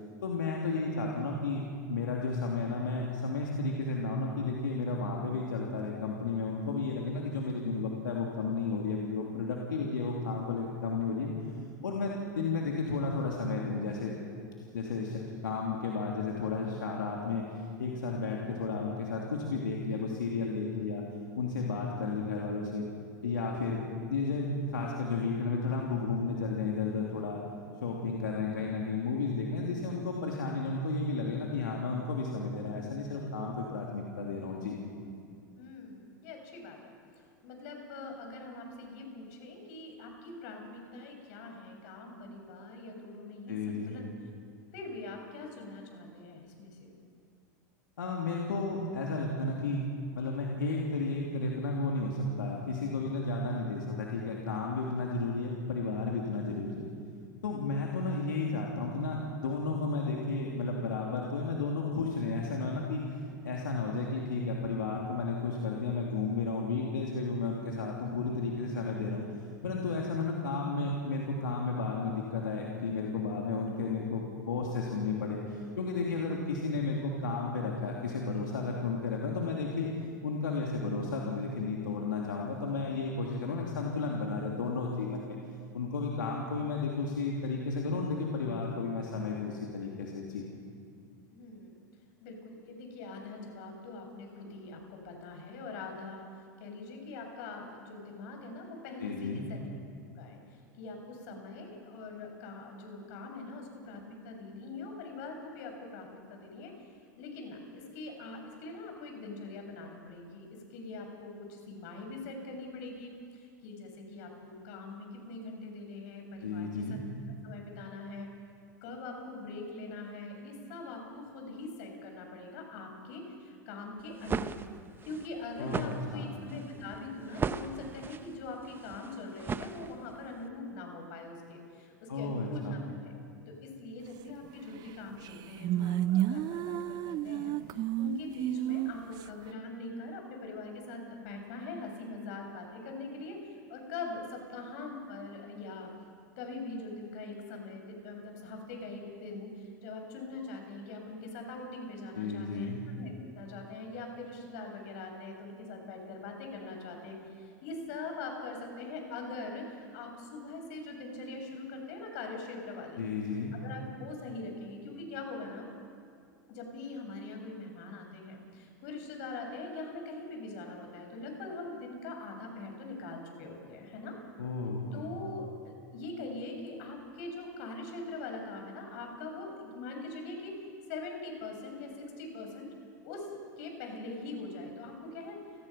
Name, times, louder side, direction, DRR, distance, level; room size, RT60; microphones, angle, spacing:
voice 1, 0.2-1.6 1.9-11.3 11.8-14.1 14.7-17.4 17.8-21.0 21.4-22.8 23.2-23.8 24.1-27.4 27.8-34.8 43.5-44.0 48.0-49.8 50.1-56.9 57.4-69.2 69.6-79.9 80.2-85.4 85.7-90.4 99.0-99.4 116.4-117.0 125.6-126.3 132.1-132.8 152.1-152.8 163.0-163.5 174.4-175.0, left 4 dB, 80° left, -1 dB, 3.1 m, -33 dB
voice 2, 35.6-44.1 44.7-46.9 91.3-91.8 92.2-96.2 96.6-99.6 100.2-106.7 107.2-110.4 110.7-116.7 117.4-118.3 118.8-124.6 125.0-132.8 133.1-133.2 133.5-145.9 146.4-163.0 163.5-165.7 166.5-174.1 174.9-180.5 180.9-182.7 183.0-183.3 183.6-185.4, left 3 dB, 60° left, 3 dB, 6.6 m, -42 dB
sound 1, 124.0-130.3, right 6 dB, 20° right, 1.0 m, -38 dB
sound 2, 134.9-135.0 135.2-139.3, right 13 dB, 40° right, 0.6 m, -31 dB
30.0 x 19.0 x 5.9 m, 2.3 s
hypercardioid pair, 90°, 10 cm